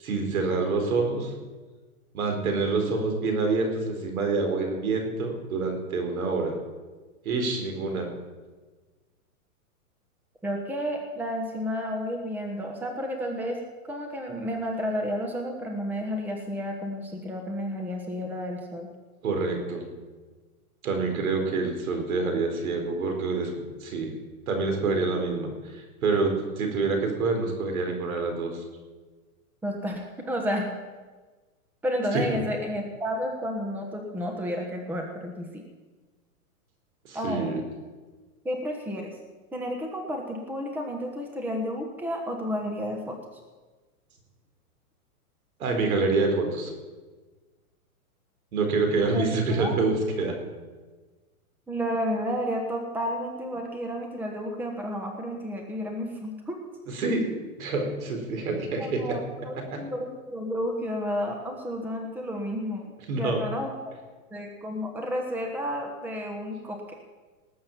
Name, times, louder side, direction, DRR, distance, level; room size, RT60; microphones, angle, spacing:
voice 1, 0.0-1.3 2.1-6.6 7.2-8.1 19.2-19.9 20.8-24.1 24.5-28.6 32.1-32.3 37.0-37.6 45.6-46.7 48.5-50.4 56.9-57.3 57.6-59.2 59.7-59.8 63.1-63.4, right 3 dB, 70° right, 4 dB, 4.3 m, -27 dB
voice 2, 10.4-13.6 13.9-18.9 29.6-30.7 31.8-35.5 37.1-37.6 38.4-39.1 39.5-43.2 49.1-49.2 49.5-49.7 51.7-56.6 58.8-62.9 63.2-63.7 64.3-66.9, equal, 5° right, 2 dB, 1.3 m, -31 dB
19.5 x 7.6 x 7.2 m, 1.3 s
hypercardioid pair, 150°, 44 cm